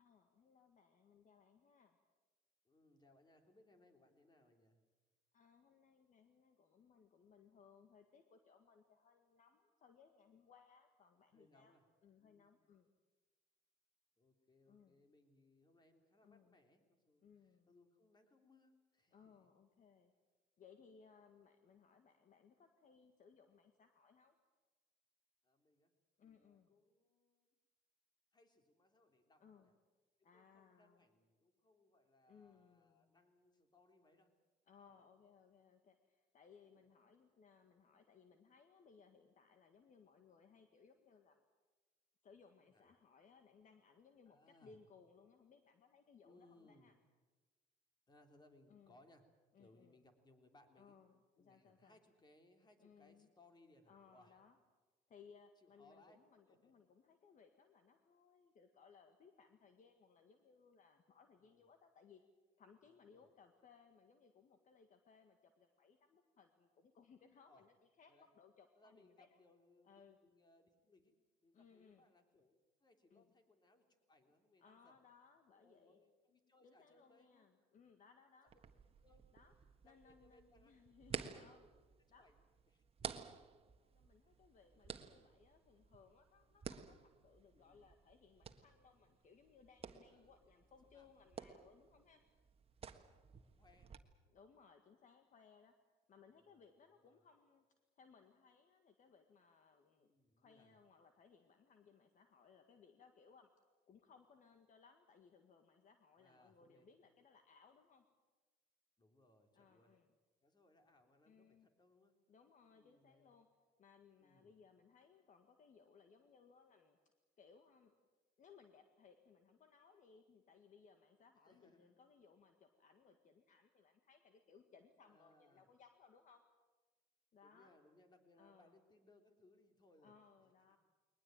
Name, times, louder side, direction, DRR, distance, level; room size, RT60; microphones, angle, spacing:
voice 1, 0.0-2.0 5.3-11.8 12.0-12.9 14.7-15.0 16.2-16.6 17.2-17.7 19.1-20.1 20.6-24.3 26.2-26.7 29.4-29.7 30.2-31.0 32.3-33.2 34.7-41.4 42.2-46.9 48.7-49.0 49.5-50.0 50.8-52.0 52.8-53.3 53.9-54.6 55.1-62.2 62.6-69.4 69.8-70.2 71.5-72.1 73.1-73.3 74.6-76.0 76.6-78.5 79.3-79.5 79.8-81.7 82.1-82.3 83.8-92.2 94.3-95.7 96.1-97.6 98.0-100.1 100.4-103.5 103.9-108.1 109.5-110.1 111.3-111.7 112.3-113.5 113.8-117.0 117.4-117.9 118.4-126.4 127.3-127.7 128.4-128.7 130.0-130.8, left 6 dB, 50° left, 6 dB, 1.8 m, -66 dB
voice 2, 2.6-4.8 11.3-11.9 12.2-12.7 14.2-17.2 17.7-19.5 25.4-25.9 26.2-27.5 28.3-29.7 30.2-34.3 34.9-35.1 42.6-42.9 44.3-44.8 46.2-46.9 48.1-49.2 49.6-51.0 51.4-54.4 55.6-56.2 56.5-56.7 61.4-61.7 62.9-63.3 67.5-67.6 68.1-68.3 68.7-71.1 71.4-75.0 75.5-77.5 78.5-78.6 79.0-79.3 79.8-80.9 81.2-81.5 82.1-82.8 84.2-84.4 84.7-85.0 87.5-87.8 90.1-90.3 90.8-91.1 93.1-94.0 96.3-97.2 100.0-100.8 106.2-106.9 109.0-110.0 110.4-112.1 112.7-113.3 114.2-114.5 121.4-122.0 125.1-125.7 127.4-130.1 130.7-130.8, left 2 dB, 25° left, 5 dB, 3.4 m, -70 dB
sound 1, 78.5-94.0, right 6 dB, 35° right, 1.6 m, -53 dB
21.5 x 20.0 x 9.1 m, 1.3 s
cardioid pair, 110°, 17 cm